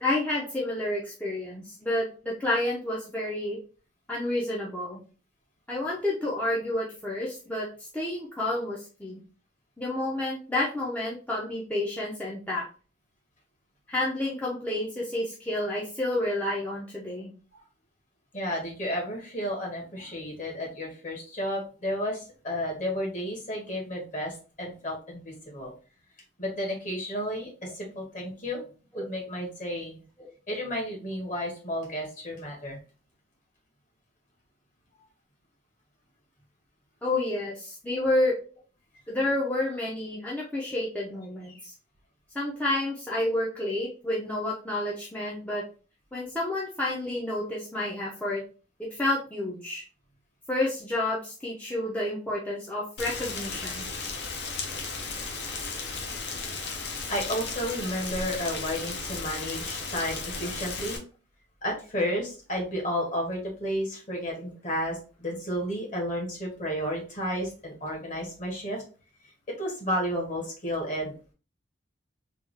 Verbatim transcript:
I had similar experience, but the client was very unreasonable. I wanted to argue at first, but staying calm was key. The moment that moment taught me patience and tact. Handling complaints is a skill I still rely on today. Yeah, did you ever feel unappreciated at your first job? There was uh there were days I gave my best and felt invisible. But then occasionally a simple thank you would make my day. It reminded me why small gestures matter. Oh yes, they were there were many unappreciated moments. Sometimes I work late with no acknowledgement, but when someone finally noticed my effort, it felt huge. First jobs teach you the importance of recognition. I also remember uh, wanting to manage time efficiently. At first, I'd be all over the place, forgetting tasks. Then slowly, I learned to prioritize and organize my shift. It was valuable skill and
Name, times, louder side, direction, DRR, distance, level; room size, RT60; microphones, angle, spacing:
voice 1, 0.0-3.6 4.1-5.0 5.7-7.7 7.9-9.2 9.8-12.7 13.9-17.3 28.9-29.0 37.0-38.4 39.1-41.7 42.3-45.6 46.1-48.4 48.8-49.8 50.5-53.8, left 1 dB, 5° left, -5 dB, 0.5 m, -30 dB
voice 2, 18.3-25.7 26.4-28.6 28.9-30.0 30.5-32.8 41.5-41.6 57.1-61.0 61.6-68.8 69.5-71.3, equal, 40° left, -2 dB, 1.2 m, -32 dB
Rain, 53.0-61.0, left 4 dB, 55° left, 0.7 m, -35 dB
3.4 x 2.3 x 3.2 m, 0.37 s
head